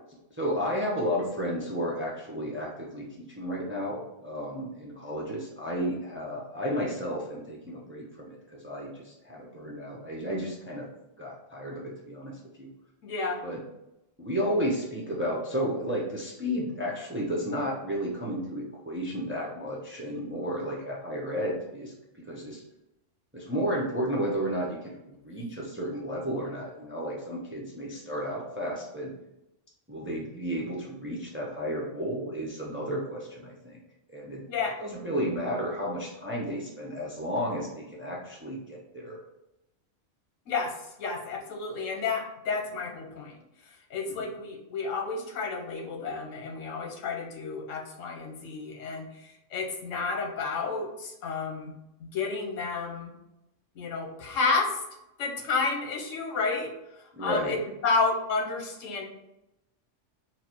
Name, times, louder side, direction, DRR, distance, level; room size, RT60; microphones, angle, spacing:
voice 1, 0.4-10.9 11.2-12.7 13.4-13.6 14.2-21.9 22.3-22.6 23.3-29.1 29.9-33.8 34.1-34.4 34.8-39.2 57.1-57.6, equal, 15° right, -4 dB, 0.5 m, -32 dB
voice 2, 13.0-13.4 34.5-34.8 40.5-40.7 41.0-43.4 43.9-49.1 49.5-51.7 52.0-53.1 53.8-54.8 55.2-56.7 57.2-59.0, left 4 dB, 90° left, 1 dB, 1.2 m, -31 dB
4.6 x 2.0 x 4.3 m, 0.90 s
omnidirectional pair, 1.3 m